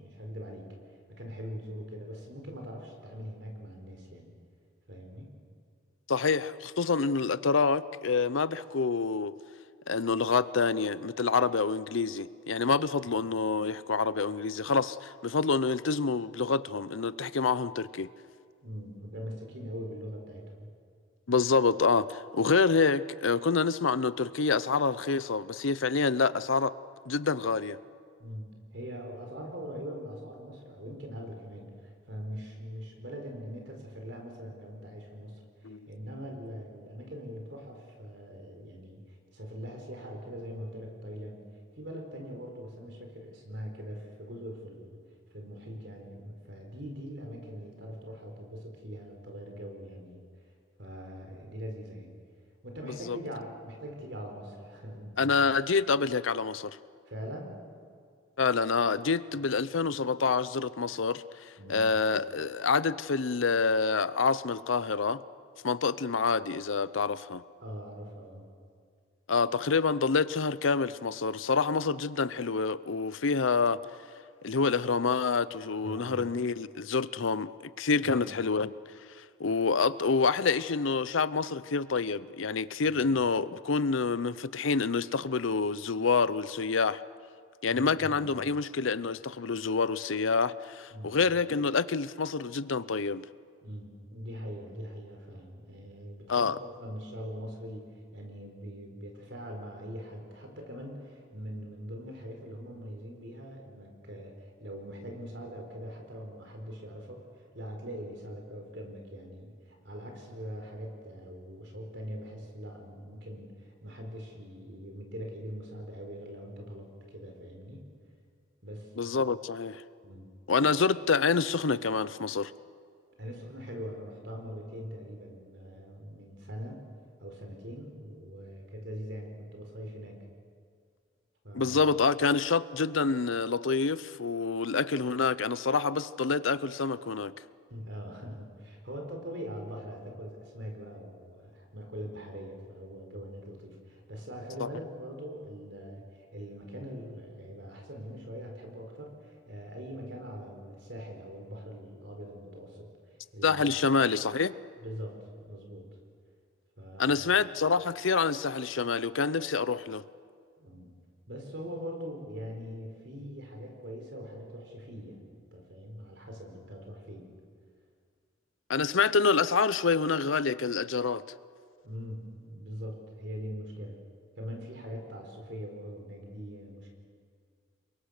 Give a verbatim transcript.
مش هكدب عليك، مكان حلو تزوره كده، بس ممكن ما تعرفش تتعامل هناك مع الناس يعني، فاهمني؟ صحيح، خصوصًا إنه الأتراك آآ ما بيحكوا إنه لغات تانية متل عربي أو إنجليزي، يعني ما بفضلوا إنه يحكوا عربي أو إنجليزي، خلص بفضلوا إنه يلتزموا بلغتهم، إنه تحكي معاهم تركي. إمم، متمسكين أوي باللغة بتاعتهم. بالضبط آه، وغير هيك آآ كنا نسمع إنه تركيا أسعارها رخيصة، بس هي فعليًا لأ، أسعارها جدًا غالية. إمم، هي أسعارها قريبة من أسعار مصر أو يمكن أغلى كمان، فمش مش بلد إن إن أنت تسافر لها مثلًا لو أنت عايش في مصر، إمم. إنما ال الأماكن اللي بتروحها في يعني تسافر لها سياحة أو كده زي ما قُلت لك تايلاند، في بلد تانية برضه بس أنا مش فاكر اسمها كده في جزر في ال في المحيط يعني، فدي دي الأماكن اللي تعرف تروحها وتتبسط فيها تغيّر جو يعني، فدي لذيذة يعني. وأنت محتاج تيجي بالضبط. ع محتاج تيجي على مصر أنت أنا جيت قبل هيك على مصر. فعلًا؟ فعلًا آه، جيت بال2017 زرت مصر. إمم، آآ قعدت في العاصمة القاهرة، في منطقة المعادي إذا بتعرفها. آه أعرفها آه. آه، تقريبًا ضليت شهر كامل في مصر، الصراحة مصر جدًا حلوة وفيها اللي هو الأهرامات وش ونهر آه، النيل زُرتهم، كثير كانت إمم، حلوة. وأط وأحلى إشي إنه شعب مصر كثير طيب، يعني كثير إنه بيكون منفتحين إنه يستقبلوا الزوّار والسياح. يعني ما كان عندهم أي مشكلة إنه يستقبلوا الزوّار والسياح، إمم، وغير هيك إنه الأكل في مصر جدًا طيب. إمم، دي حقيقة، دي حقيقة فعلًا، آآ بتحس آه، أصلًا الشعب المصري يعني بي بيتفاعل مع أي حد، حتى كمان من من ضمن الحاجات اللي هم مميزين بيها إنك آه، لو محتاج مساعدة أو كده حتى لو ما حدش يعرفك، لأ هتلاقي اللي يساعدك ويقف جنبك يعني، على عكس حاجات أو شعوب تانية باحس لأ ممكن ما حدش ي يمد لك إيد المساعدة أوي غير لو أنت طلبت كده، فاهمني؟ بس بالضبط صحيح. إمم. وأنا زُرت عين السخنة كمان في مصر. العين السخنة حلوة رحتها مرتين تقريبا آه، من سنة أو سنتين وكانت لذيذة يعني كنت بصيف هناك ف بالضبط آه، كان الشط جدًا لطيف، والأكل هناك أنا الصراحة بس ضليت آكل سمك هناك. اه هو انت طبيعي على البحر هتاكل اسماك بقى ومأكولات بحرية فهو الجو هناك لطيف بس خلي صحيح. بالك برضو ال- المكان اللي هيبقى احسن منه شوية هتحبه اكتر آه، اي مكان على الساحل او البحر الابيض المتوسط الساحل ال- الشمالي صحيح؟ بالظبط مظبوط ف أنا سمعت صراحة كثير عن الساحل الشمالي وكان نفسي أروح له. مم. بس هو برضو يعني في حاجات كويسة وحاجات وحشة فيه يعني انت فاهم على حسب انت هتروح فين أنا سمعت إنه الأسعار شوي هناك غالية كالإيجارات. امم بالظبط هي دي المشكلة كمان في حاجات تعسفية برضو هناك دي مشكلة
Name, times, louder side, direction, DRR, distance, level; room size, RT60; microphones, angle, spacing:
voice 1, 0.0-4.3 4.9-5.3 13.0-13.1 18.6-20.7 28.2-41.4 41.8-45.0 45.3-50.2 50.8-52.1 52.6-55.4 57.1-57.5 61.6-61.8 67.6-68.4 75.8-76.3 78.0-78.3 82.8-83.1 87.7-88.4 90.9-91.2 93.6-117.8 118.6-118.9 120.0-120.3 123.2-126.8 127.2-130.2 131.4-131.8 137.7-146.1 146.3-153.7 154.8-155.9 156.8-157.2 160.6-160.9 161.3-167.3 171.8-174.0 174.3-176.9, equal, 65° right, 3 dB, 4.6 m, -42 dB
voice 2, 6.1-9.3 9.9-18.1 21.3-26.8 27.1-27.8 35.6-35.9 53.1-53.2 55.2-56.8 58.4-65.2 65.6-67.4 69.3-73.8 74.4-78.7 79.4-87.0 87.6-93.3 96.3-96.6 119.0-119.8 120.5-122.5 131.5-137.3 144.6-144.7 153.4-154.5 157.0-160.0 168.7-171.2, left 5 dB, 80° left, 17 dB, 0.7 m, -27 dB
28.5 x 23.0 x 6.7 m, 2.1 s
head